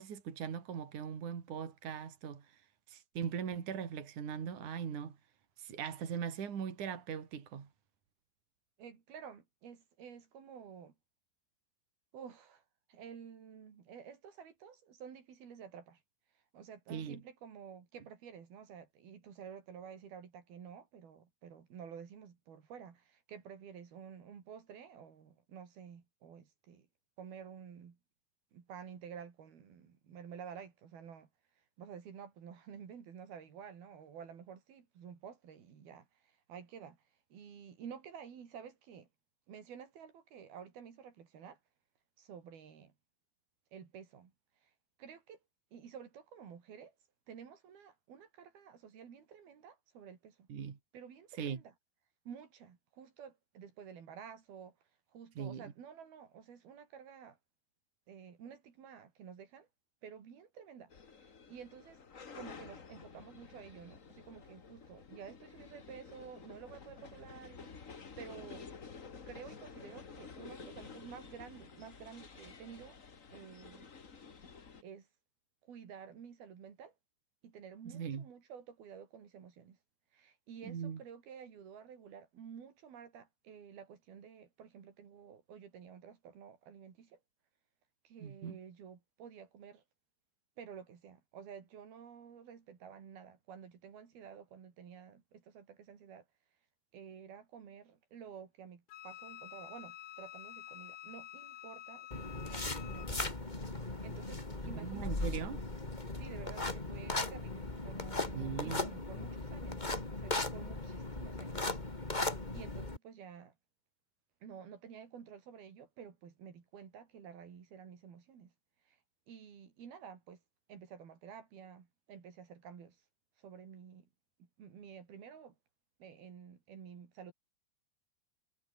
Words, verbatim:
escuchando como que un buen podcast o simplemente reflexionando, ay no, s- hasta se me hace muy terapéutico. Eh, claro, es, es como, uf, el, e- estos hábitos son difíciles de atrapar. O sea, tan Sí, simple como, ¿qué prefieres, no? O sea, y tu cerebro te lo va a decir ahorita que no, pero, pero no lo decimos por fuera. ¿Qué prefieres? ¿Un, un postre o, no sé, o este, comer un pan integral con mermelada light? O sea, no, vas a decir, no, pues no, no inventes, no sabe igual, ¿no? O, a lo mejor sí, pues un postre y ya, ahí queda. Y, y no queda ahí, ¿sabes qué? Mencionaste algo que ahorita me hizo reflexionar sobre el peso. Creo que, y, y sobre todo como mujeres, tenemos una, una carga social bien tremenda sobre el peso, sí, pero bien sí, tremenda, mucha, justo después del embarazo, justo, o sea, sí, no, no, no, o sea, es una carga, eh, un estigma que nos dejan, pero bien tremenda. Y entonces como que nos enfocamos mucho a ello, ¿no? Así como que justo, ya estoy subiendo de peso, no lo voy a poder controlar, pero creo y considero que uno de los hábitos más grandes, más grandes que he tenido eh, es cuidar mi salud mental y tener mucho, sí. mucho autocuidado con mis emociones. Y eso Mm, creo que ayudó a regular mucho, Marta, eh, la cuestión de, por ejemplo, tengo, o yo tenía un trastorno alimenticio, ujú, que yo podía comer, pero lo que sea. O sea, yo no respetaba nada. Cuando yo tengo ansiedad o cuando tenía estos ataques de ansiedad, era comer lo que a mi paso encontraba. Bueno, tratándose de comida. No importa si estuviera o no comiendo. Entonces, ¿En imagínate, serio? sí, de verdad, eh, fue terrible. Como, y Sí, por, por muchos años, o sea, por muchísimos años. Y entonces, pues ya no, no tenía el control sobre ello, pero pues me di cuenta que la raíz eran mis emociones. Y, y nada, pues empecé a tomar terapia, empecé a hacer cambios sobre mi, mi primero eh, en, en mi salud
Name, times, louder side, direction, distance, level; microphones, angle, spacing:
voice 1, 0.0-2.5 2.9-5.2 5.6-7.7 16.9-17.2 50.5-50.8 51.4-51.6 55.4-55.6 77.9-78.3 80.6-81.0 88.2-88.6 104.6-105.6 108.3-108.8, right 7 dB, 55° right, 4.3 m, -40 dB
voice 2, 8.8-11.0 12.1-12.6 12.9-16.0 16.5-26.9 27.2-28.0 28.5-31.3 31.8-37.0 37.3-39.1 39.5-41.6 42.2-42.9 43.7-44.3 44.6-44.7 45.0-45.4 45.7-46.9 47.3-50.5 50.9-51.7 52.3-54.8 55.1-57.4 58.1-59.7 60.0-60.9 61.2-62.0 62.3-68.7 69.3-73.0 73.3-73.9 74.8-75.1 75.6-76.9 77.4-79.8 80.1-87.2 88.1-89.8 90.6-96.3 96.9-103.3 103.8-105.4 106.2-111.9 112.3-113.5 114.4-118.5 118.9-119.0 119.3-120.4 120.7-123.0 123.4-124.1 124.4-125.5 126.0-127.3, right 7 dB, 85° right, 5.2 m, -51 dB
sound 1, 60.9-74.8, left 5 dB, 35° left, 1.2 m, -52 dB
Wind instrument woodwind instrument, 98.9-103.1, left 13 dB, 75° left, 3.0 m, -49 dB
sound 2, 102.1-113.0, left 2 dB, 15° left, 2.1 m, -38 dB
omnidirectional pair, 4.2 m